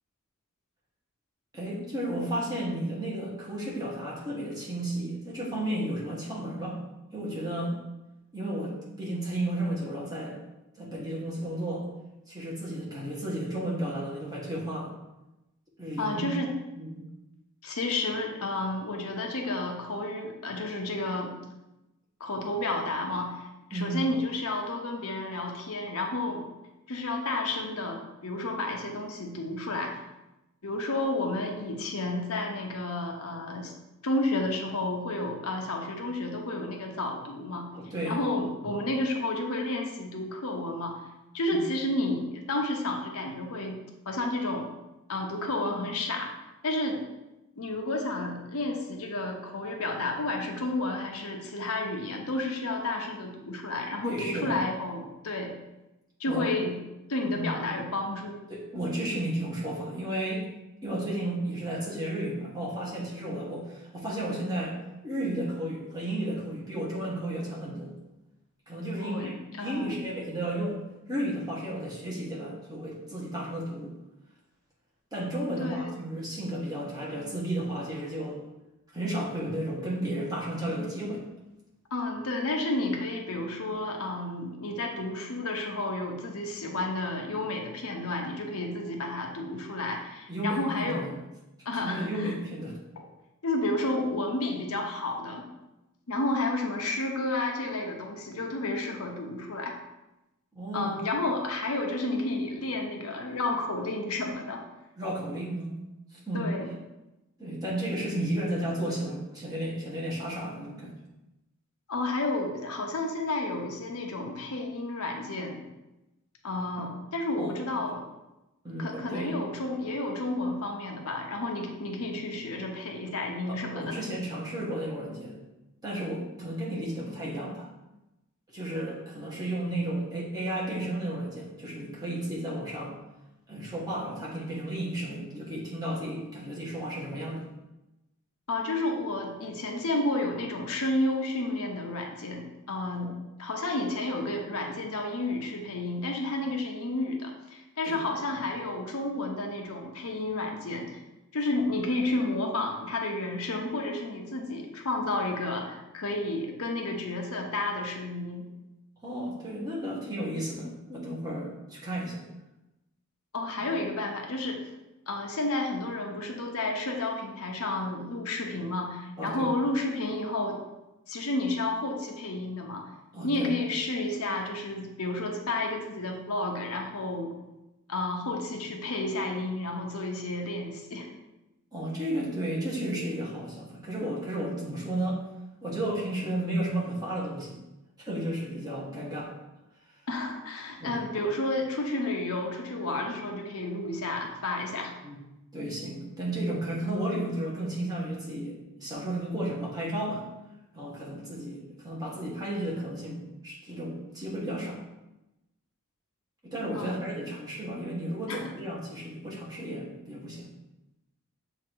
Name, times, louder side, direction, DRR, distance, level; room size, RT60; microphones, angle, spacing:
voice 1, 1.5-6.8 7.1-7.7 8.3-10.4 10.8-11.8 12.3-14.9 15.8-16.3 16.8-17.0 23.7-24.0 37.7-38.2 54.0-54.6 56.2-56.4 57.2-57.5 58.5-60.5 60.8-64.8 65.0-67.9 68.7-70.8 71.1-73.9 75.1-78.4 78.9-81.3 90.3-91.1 91.8-92.8 100.5-100.9 105.0-105.9 106.3-106.5 107.4-110.9 117.4-117.7 118.6-119.3 123.5-125.4 125.8-127.7 128.5-133.0 133.5-137.5 143.0-143.1 147.8-148.0 159.0-162.2 169.2-169.5 173.1-173.5 181.7-185.2 185.6-187.6 188.0-189.3 190.8-191.0 195.0-195.2 195.5-200.2 200.7-204.8 206.4-210.5, right 1 dB, 15° right, -5 dB, 1.4 m, -33 dB
voice 2, 16.0-16.5 17.6-21.4 22.2-26.4 26.9-29.9 30.6-33.7 34.0-37.7 38.1-41.0 41.3-43.8 44.1-44.7 45.1-46.3 46.6-47.1 47.6-55.5 56.2-56.7 57.1-58.4 69.0-70.0 75.6-75.9 81.9-91.1 91.6-92.3 93.0-93.1 93.4-95.4 96.1-99.7 100.7-104.6 106.3-106.7 111.9-115.7 116.4-118.0 118.8-124.0 138.5-143.1 143.4-151.0 151.3-158.4 163.3-164.6 165.1-170.6 171.1-172.8 173.2-177.3 177.9-181.1 190.1-194.9 206.7-206.9 208.3-208.5, left 2 dB, 75° left, 2 dB, 0.9 m, -31 dB
7.2 x 2.8 x 4.6 m, 0.95 s
head